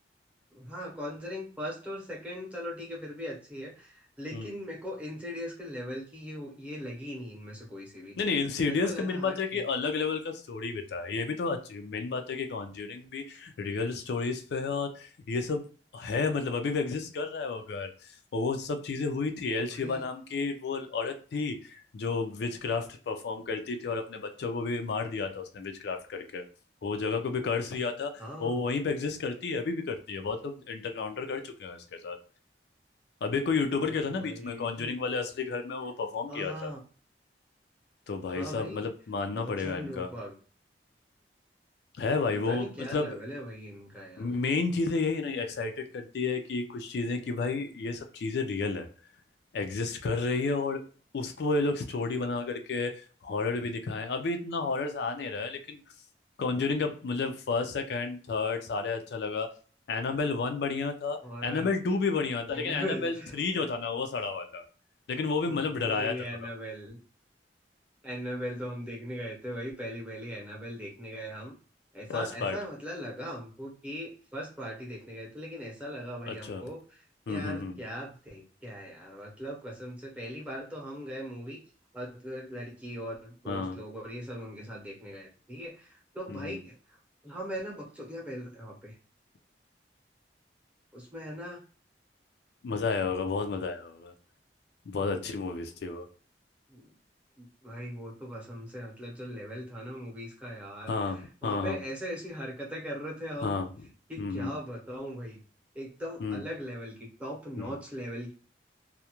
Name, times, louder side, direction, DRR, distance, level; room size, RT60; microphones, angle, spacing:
voice 1, 0.5-8.2 8.7-9.6 19.7-20.1 28.2-28.6 34.0-35.0 36.3-36.8 38.3-38.9 39.3-40.4 42.3-44.3 61.2-61.7 62.5-63.7 65.4-67.0 68.0-71.5 71.9-81.6 81.9-87.0 87.2-89.0 90.9-91.6 96.7-96.9 97.4-103.6 104.1-105.4 105.7-108.3, equal, 10° right, -2 dB, 0.7 m, -40 dB
voice 2, 8.2-15.7 15.9-17.9 18.3-26.4 26.8-28.1 28.4-32.2 33.2-36.7 38.1-40.1 42.0-43.1 44.2-48.9 49.5-50.8 51.1-55.8 56.4-59.5 59.9-64.6 65.1-66.2 72.1-72.6 76.3-76.6 77.3-77.8 83.5-83.8 86.3-86.6 92.6-94.1 94.9-96.1 100.9-101.8 103.4-103.7 104.2-104.5 106.2-106.4 107.6-107.7, left 4 dB, 65° left, 5 dB, 0.4 m, -31 dB
2.3 x 2.1 x 2.9 m, 0.38 s
head